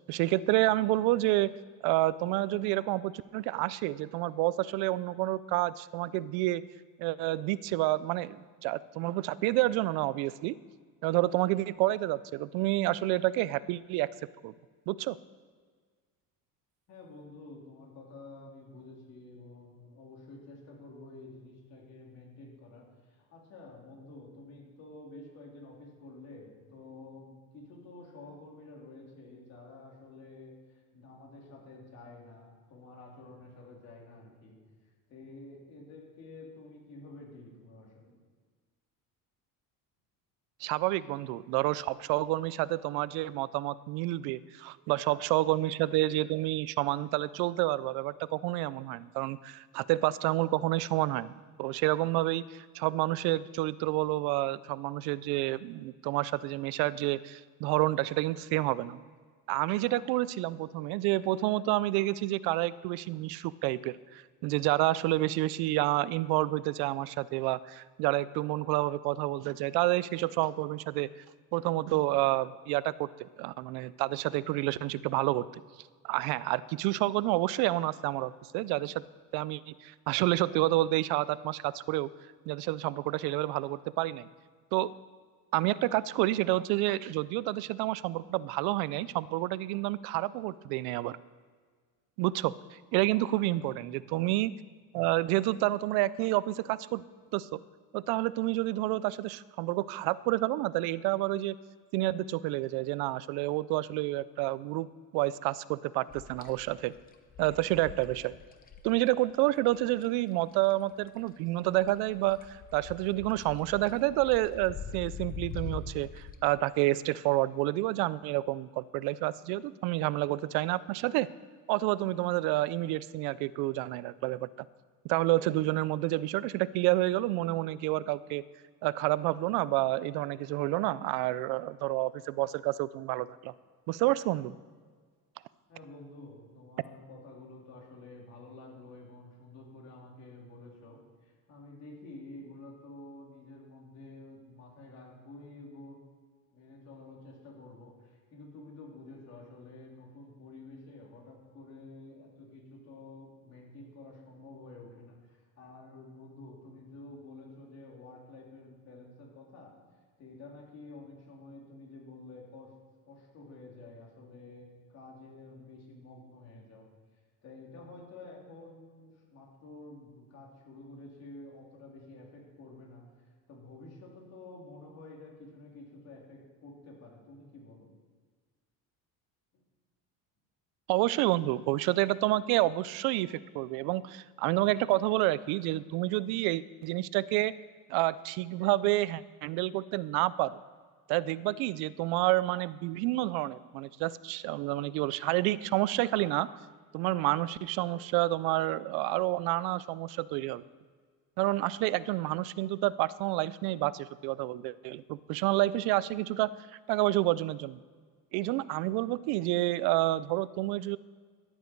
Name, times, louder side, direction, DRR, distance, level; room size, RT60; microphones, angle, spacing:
voice 1, 0.1-1.5 1.8-6.6 7.0-10.6 11.0-14.1 14.4-14.5 14.9-15.2 40.6-51.3 51.6-59.0 59.5-71.1 71.5-75.5 76.0-79.0 79.3-82.1 82.5-84.3 84.7-84.9 85.5-91.2 92.2-94.5 94.9-97.0 97.3-97.6 97.9-101.6 101.9-104.9 105.1-106.9 107.4-108.4 108.8-121.3 121.7-124.5 125.1-128.4 128.8-133.5 133.9-134.5 180.9-187.5 187.9-190.6 191.1-196.6 196.9-200.6 201.4-206.5 206.9-207.8 208.3-211.0, right 17 dB, 90° right, 19 dB, 0.5 m, -29 dB
voice 2, 16.9-34.6 35.1-38.2 93.5-94.0 135.7-146.0 146.5-159.8 160.2-162.7 163.0-166.8 167.4-173.0 173.5-177.9 179.5-179.6, left 2 dB, 45° left, -2 dB, 3.5 m, -50 dB
sound 1, 106.1-110.9 111.2-116.3, left 6 dB, 25° left, 0.7 m, -43 dB
13.5 x 11.5 x 4.6 m, 1.5 s
cardioid pair, 165°, 37 cm